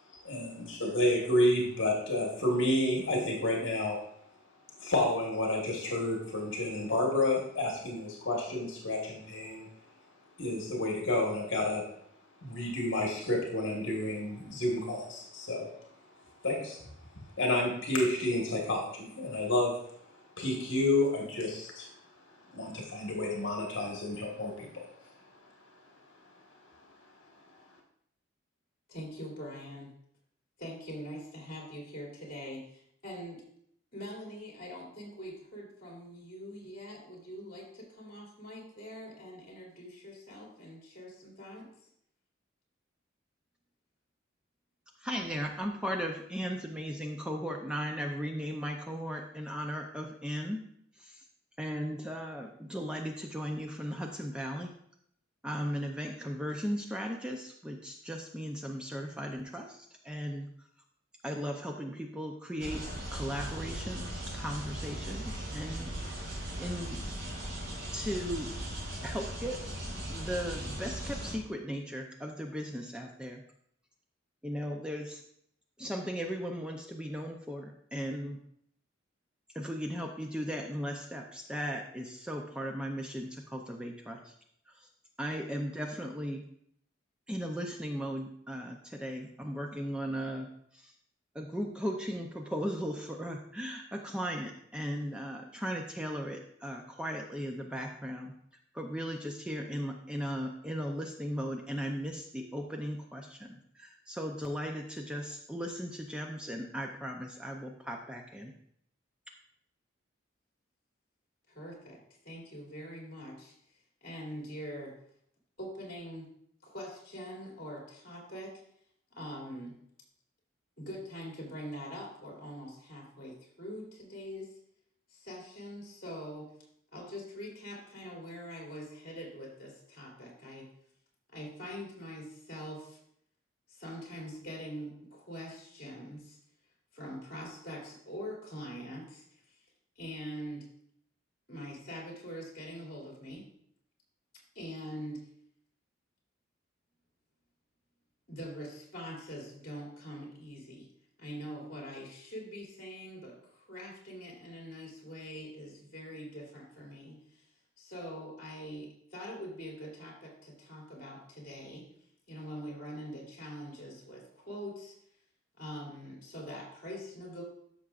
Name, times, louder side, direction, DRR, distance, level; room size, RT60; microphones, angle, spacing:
voice 1, 0.2-4.0 4.8-9.7 10.4-11.8 12.4-15.7 16.4-16.9 17.4-19.9 20.4-21.9 22.5-24.9, left 1 dB, 70° left, -1 dB, 1.5 m, -30 dB
voice 2, 28.9-29.9 30.6-33.4 33.9-41.7 111.5-112.0 112.2-113.5 114.0-114.9 115.6-116.3 116.6-118.5 119.1-119.8 120.8-124.5 125.1-126.5 126.9-130.7 131.3-133.0 133.7-136.4 136.9-139.6 140.0-140.6 141.5-143.5 144.5-145.2 148.3-150.9 151.2-157.4 157.8-161.9 162.3-164.9 165.6-167.4, equal, 45° left, -3 dB, 2.9 m, -44 dB
voice 3, 45.0-50.6 51.0-51.2 51.6-54.7 55.4-60.5 61.2-62.8 63.1-66.0 66.6-67.0 67.9-68.5 69.0-69.6 70.1-73.4 74.4-75.2 75.8-78.4 79.5-84.3 84.7-84.9 85.2-86.4 87.3-90.9 91.3-98.3 98.7-108.5, equal, 5° right, 1 dB, 0.5 m, -37 dB
sound 1, 62.6-71.4, right 1 dB, 70° right, 3.6 m, -38 dB
13.0 x 6.1 x 2.5 m, 0.69 s
head